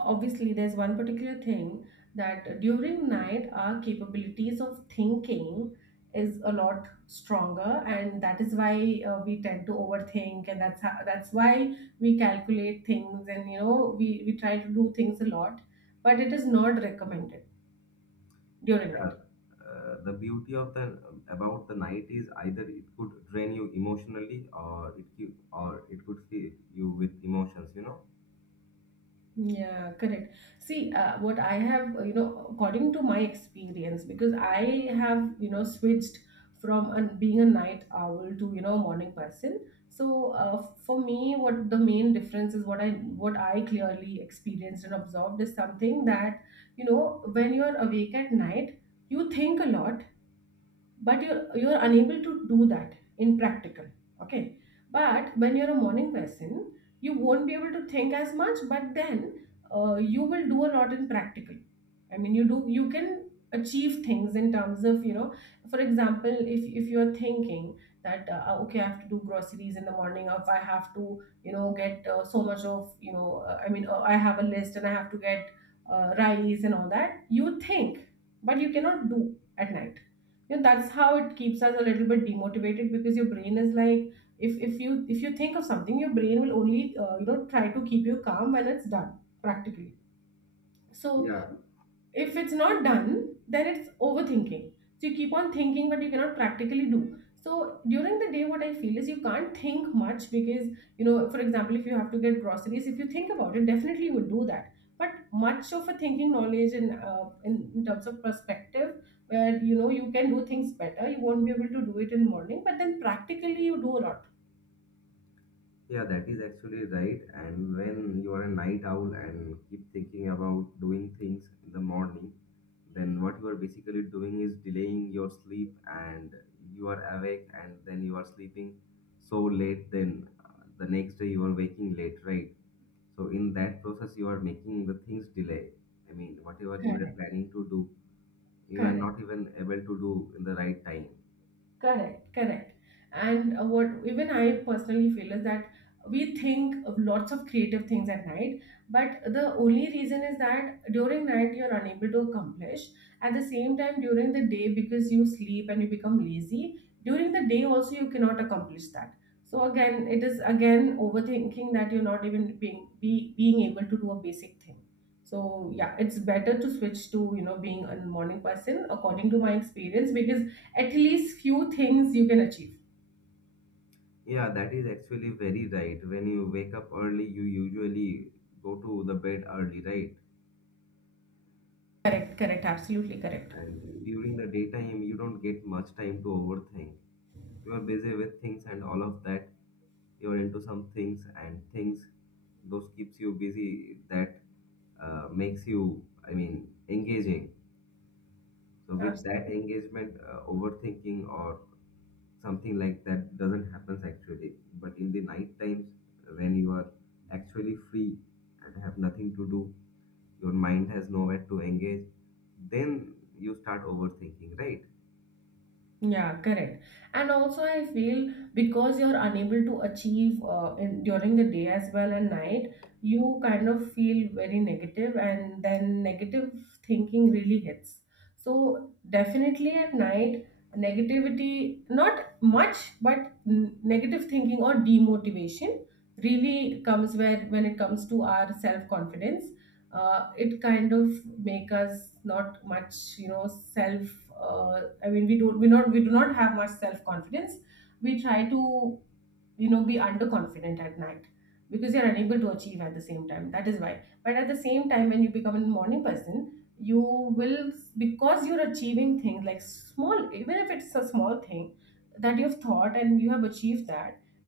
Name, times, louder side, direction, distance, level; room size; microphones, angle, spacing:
voice 1, 0.0-1.9 2.1-5.7 6.1-15.6 16.0-17.4 18.6-19.0 29.4-36.1 36.6-39.7 40.0-48.7 49.1-50.1 51.0-53.9 54.2-54.6 54.9-56.8 57.0-59.4 59.7-61.6 62.1-67.8 68.0-75.5 75.9-78.0 78.4-79.9 80.5-84.1 84.4-89.9 91.0-91.4 92.1-94.7 95.0-104.7 105.0-109.0 109.3-114.2 136.8-137.1 138.8-139.0 141.8-142.7 143.1-145.7 146.0-152.9 153.2-159.1 159.5-164.8 165.3-172.7 182.0-184.1 199.0-199.2 216.0-222.8 223.0-227.8 228.5-230.4 230.7-235.8 236.2-239.5 239.9-247.6 248.0-249.0 249.6-251.2 251.7-261.7 262.1-264.2, right 4 dB, 25° right, 1.0 m, -27 dB
voice 2, 19.6-28.0 91.2-91.6 115.9-121.4 121.7-122.3 122.9-126.3 126.6-128.7 129.3-130.3 130.8-132.5 133.2-135.7 136.1-137.9 138.7-141.1 174.3-178.3 178.6-180.1 183.5-186.9 187.7-189.4 190.2-192.1 192.6-194.3 195.0-197.5 198.9-201.6 202.4-205.9 206.3-206.9 207.3-208.2 208.6-209.7 210.4-212.1 212.6-214.8, left 3 dB, 45° left, 1.0 m, -33 dB
8.1 x 5.3 x 2.8 m
cardioid pair, 55°, 41 cm